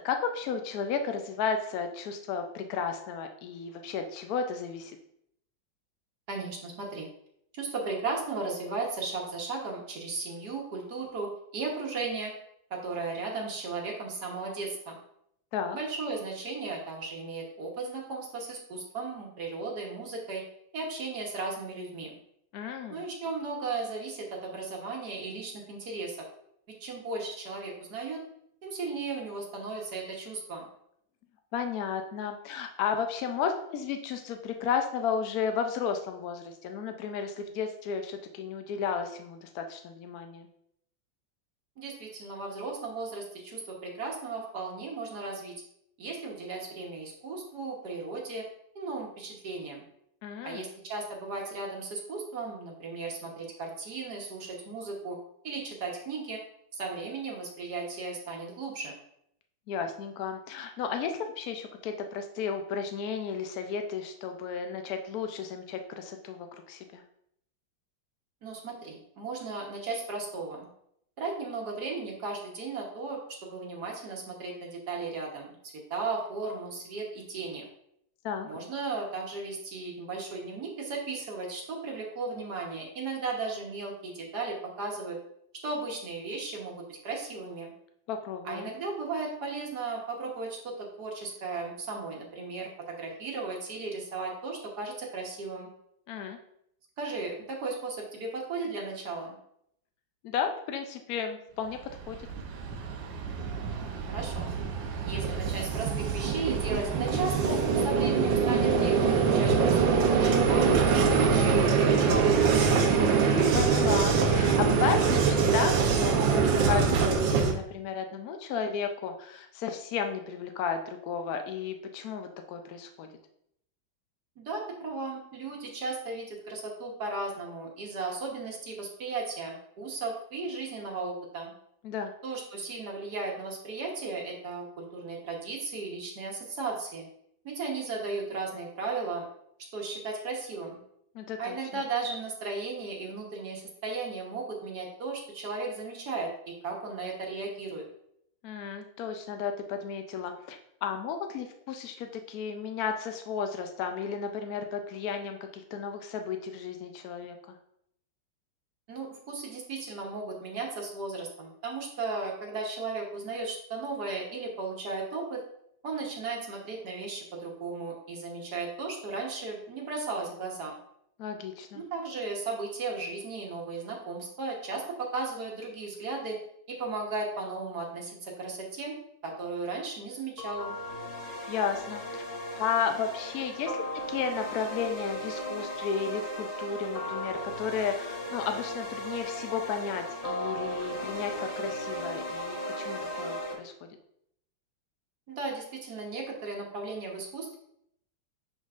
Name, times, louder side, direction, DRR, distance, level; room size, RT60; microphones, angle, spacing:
voice 1, 0.0-4.9 15.5-15.8 22.5-23.0 31.5-40.5 50.2-50.7 59.7-67.0 78.2-78.6 88.1-88.7 96.1-96.4 100.2-101.8 102.1-102.3 112.9-123.1 131.8-132.1 141.1-141.6 148.4-157.6 171.2-171.8 181.5-182.2 182.6-193.9, left 7 dB, 75° left, 5 dB, 0.8 m, -33 dB
voice 2, 6.3-7.1 7.5-12.3 12.7-15.0 15.7-20.4 20.7-22.1 22.9-26.2 26.8-28.2 28.6-30.7 41.8-45.5 46.0-48.4 48.7-49.8 50.4-55.2 55.4-56.4 56.7-58.9 68.4-70.7 71.2-77.7 78.4-85.2 85.6-87.7 88.4-95.7 97.0-99.3 104.1-104.5 105.0-112.4 124.4-131.5 132.2-137.0 137.4-139.2 139.7-140.8 141.4-147.8 158.9-165.4 165.8-170.7 171.7-176.4 176.7-179.0 179.2-180.7 195.3-197.6, right 3 dB, 60° right, 0 dB, 1.6 m, -36 dB
Vehicle, 101.9-117.5, right 5 dB, 75° right, 1.4 m, -24 dB
sound 1, 180.4-193.5, equal, 25° left, 0.8 m, -36 dB
10.0 x 3.8 x 2.4 m, 0.73 s
omnidirectional pair, 2.1 m